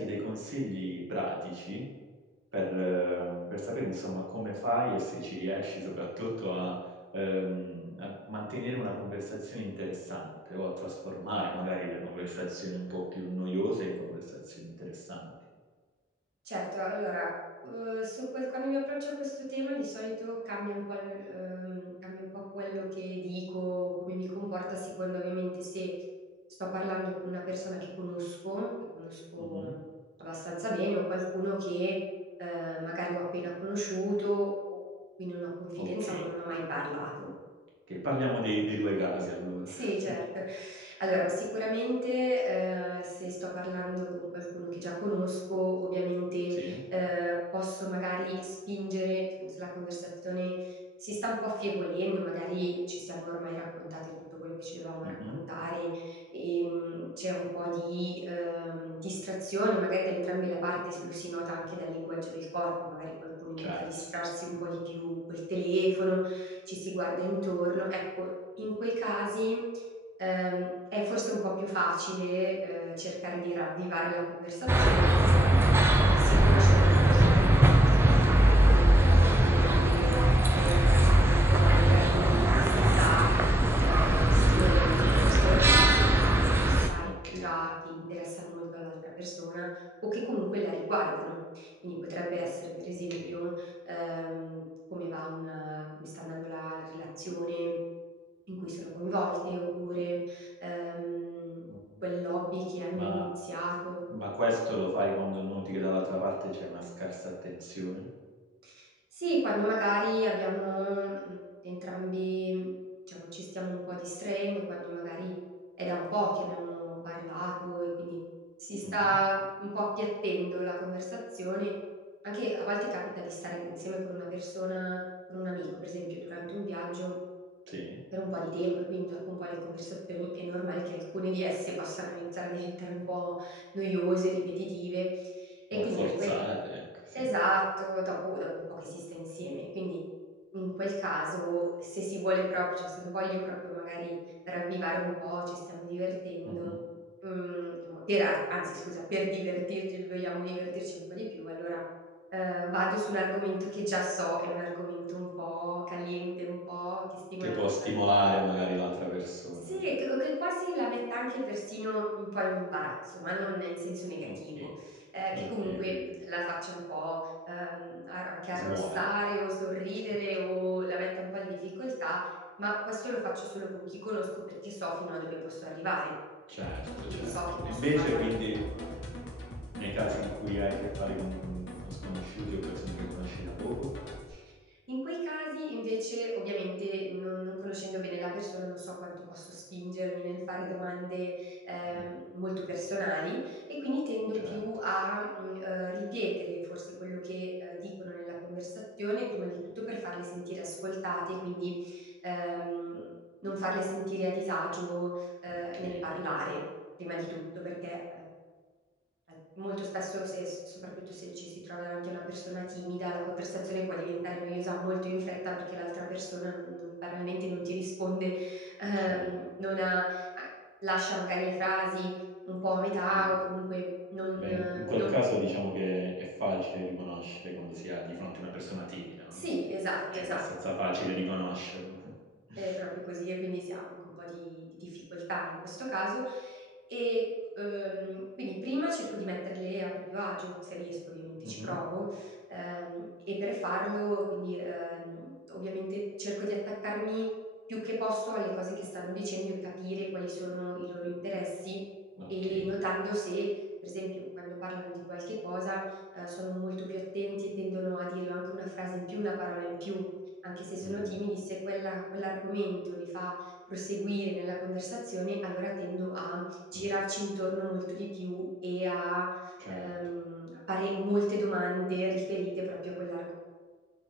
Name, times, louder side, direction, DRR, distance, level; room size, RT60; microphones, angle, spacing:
voice 1, 0.0-1.9 2.5-15.3 29.4-29.7 35.8-36.3 37.9-39.9 46.6-46.8 55.0-55.4 63.6-63.9 76.4-76.5 87.0-87.5 93.2-93.3 101.7-102.0 102.9-103.3 104.1-108.1 118.8-119.1 127.7-128.0 135.7-137.3 146.4-146.8 157.4-159.8 164.2-164.7 165.3-166.0 168.5-168.9 176.5-177.4 177.6-178.6 179.7-183.9 194.4-194.6 205.8-206.0 219.0-219.3 223.1-223.3 224.4-229.4 230.1-230.2 230.5-232.1 232.5-232.8 241.4-241.7 252.2-252.7 260.8-261.1 266.7-266.8 269.6-269.9, equal, 80° right, -5 dB, 1.9 m, -34 dB
voice 2, 16.4-17.3 17.6-22.3 22.5-25.9 26.6-29.8 30.2-32.0 32.4-34.8 35.2-37.3 39.7-50.7 51.0-54.1 54.4-68.3 68.6-69.8 70.2-75.4 76.0-83.3 83.8-87.1 87.4-89.8 90.1-94.6 94.9-97.7 98.5-101.7 102.0-104.0 108.6-108.8 109.1-111.4 111.6-112.8 113.1-115.4 115.8-118.2 118.7-121.7 122.2-127.1 128.1-136.3 137.1-140.0 140.5-144.1 144.5-146.7 147.2-151.8 152.3-157.0 157.3-157.6 159.7-167.2 167.5-176.1 177.1-178.2 178.5-179.0 184.3-184.4 184.9-198.7 199.0-199.6 199.9-203.1 203.4-206.6 207.0-208.2 209.6-220.5 220.8-225.1 229.3-230.7 232.6-237.3 237.6-247.3 247.7-251.8 252.3-253.5 253.8-255.8 256.1-260.1 260.4-273.3, equal, 55° right, -5 dB, 2.0 m, -34 dB
sound 1, 74.7-86.9, right 1 dB, 10° right, 0.3 m, -22 dB
sound 2, 176.6-184.3, equal, 80° left, 1.2 m, -41 dB
6.2 x 5.0 x 3.6 m, 1.4 s
head